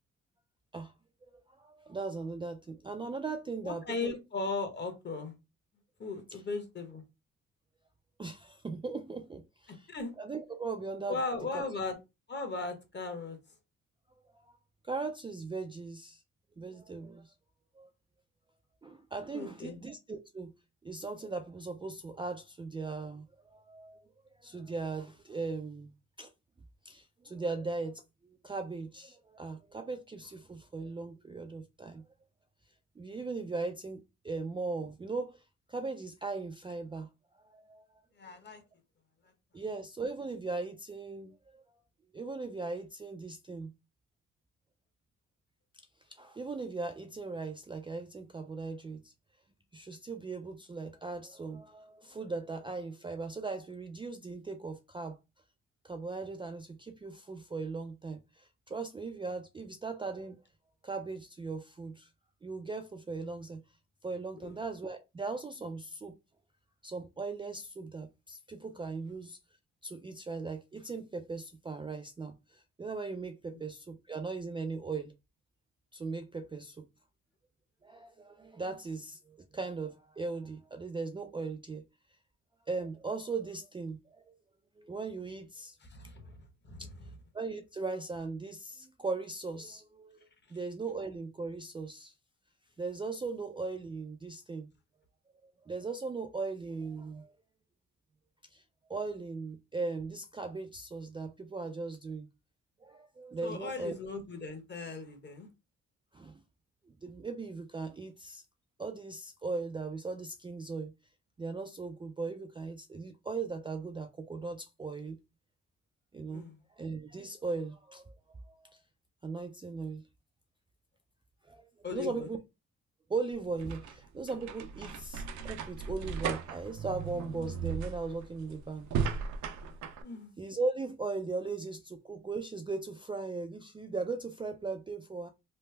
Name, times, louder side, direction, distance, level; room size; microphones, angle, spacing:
voice 1, 1.3-4.1 6.3-6.4 8.2-9.9 10.2-11.2 11.5-11.6 14.3-14.5 14.8-16.2 16.6-17.3 17.8-17.9 18.8-20.5 20.8-24.1 24.4-26.3 26.8-32.0 33.0-35.4 35.7-37.1 37.4-37.8 39.5-41.6 42.1-43.7 46.1-49.1 49.7-55.2 55.8-60.4 60.8-62.1 62.4-63.6 64.0-66.2 66.8-69.4 69.8-75.1 75.9-76.9 77.8-81.8 82.7-84.3 84.8-85.8 87.3-90.2 90.5-92.1 92.8-94.7 95.6-97.3 98.5-98.6 98.9-102.3 102.8-103.9 106.1-106.4 107.0-108.4 108.8-110.9 111.4-115.2 116.1-116.4 116.7-118.8 119.2-120.0 121.4-122.4 123.1-128.9 130.4-135.3, right 3 dB, 15° right, 0.3 m, -38 dB
voice 2, 3.6-5.3 6.0-7.0 9.7-10.1 11.1-11.9 12.3-13.4 19.3-19.8 38.2-38.6 64.4-64.5 85.8-86.2 86.7-86.9 103.4-105.5 116.3-116.6 121.8-122.3 130.0-130.3, left 3 dB, 35° left, 1.1 m, -37 dB
Key Unlocking & Opening Door, 123.3-130.0, right 6 dB, 70° right, 0.5 m, -37 dB
3.2 x 2.0 x 3.2 m
cardioid pair, 90°, 30 cm